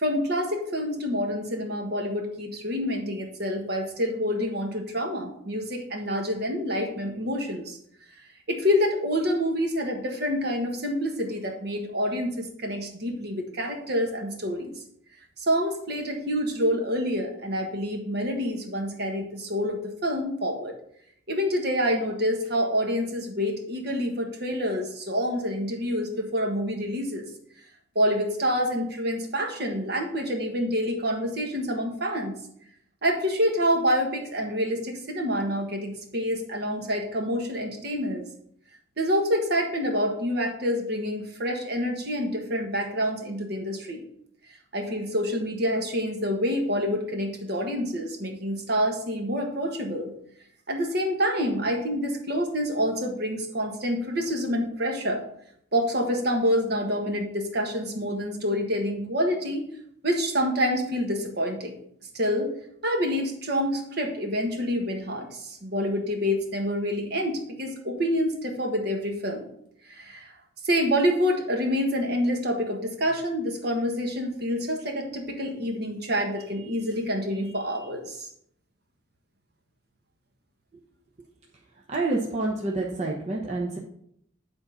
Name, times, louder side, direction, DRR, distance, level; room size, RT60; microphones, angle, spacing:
voice 1, 0.0-7.8 8.5-14.8 15.4-20.7 21.3-27.2 27.9-32.3 33.0-38.3 39.0-44.0 44.7-50.1 50.7-55.2 55.7-59.6 60.0-61.7 62.1-62.5 62.8-69.5 69.9-70.3 70.6-78.3, equal, 50° right, 3 dB, 1.5 m, -27 dB
voice 2, 81.9-83.8, right 2 dB, 35° right, -3 dB, 0.9 m, -28 dB
9.7 x 4.1 x 5.4 m, 0.70 s
head